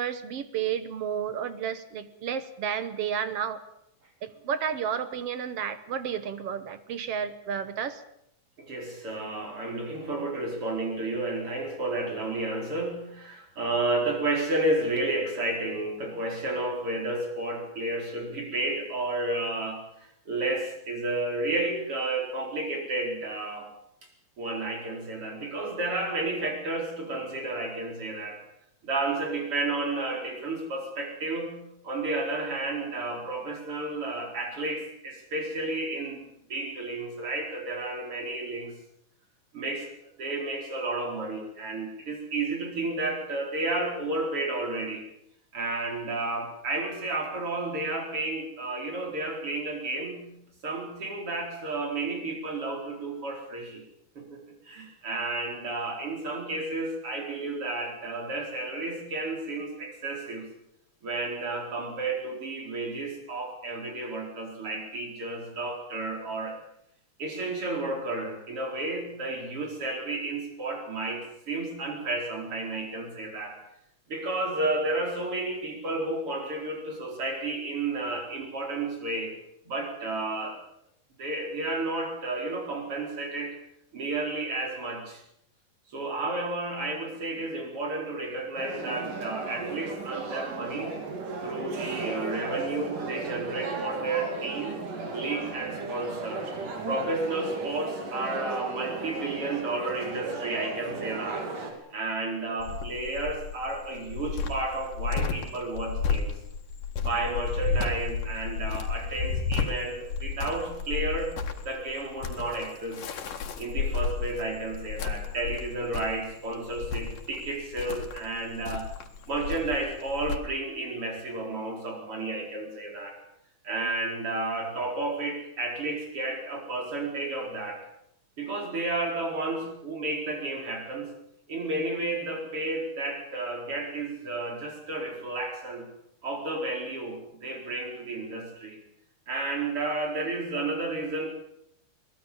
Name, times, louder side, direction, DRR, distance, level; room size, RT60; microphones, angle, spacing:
voice 1, 0.0-3.6 4.2-8.0, right 8 dB, 60° right, 12 dB, 1.9 m, -31 dB
voice 2, 8.6-19.8 20.3-23.7 24.4-28.4 28.8-36.2 36.5-38.8 39.5-39.9 40.2-45.0 45.5-50.3 50.6-53.8 54.2-60.5 61.0-66.6 67.2-73.6 74.1-79.4 79.7-80.6 81.2-83.6 83.9-85.2 85.9-90.9 91.4-94.8 95.1-96.5 96.9-101.5 101.9-106.4 107.0-111.4 111.6-113.1 113.6-118.9 119.3-123.2 123.6-127.8 128.4-131.2 131.5-135.9 136.2-138.8 139.3-141.3, right 2 dB, 45° right, 2 dB, 5.4 m, -32 dB
sound 1, 88.6-101.7, right 3 dB, 90° right, 5.0 m, -35 dB
Cricket, 102.6-120.4, left 5 dB, 85° left, 3.5 m, -32 dB
23.0 x 20.0 x 7.1 m, 0.75 s
omnidirectional pair, 3.6 m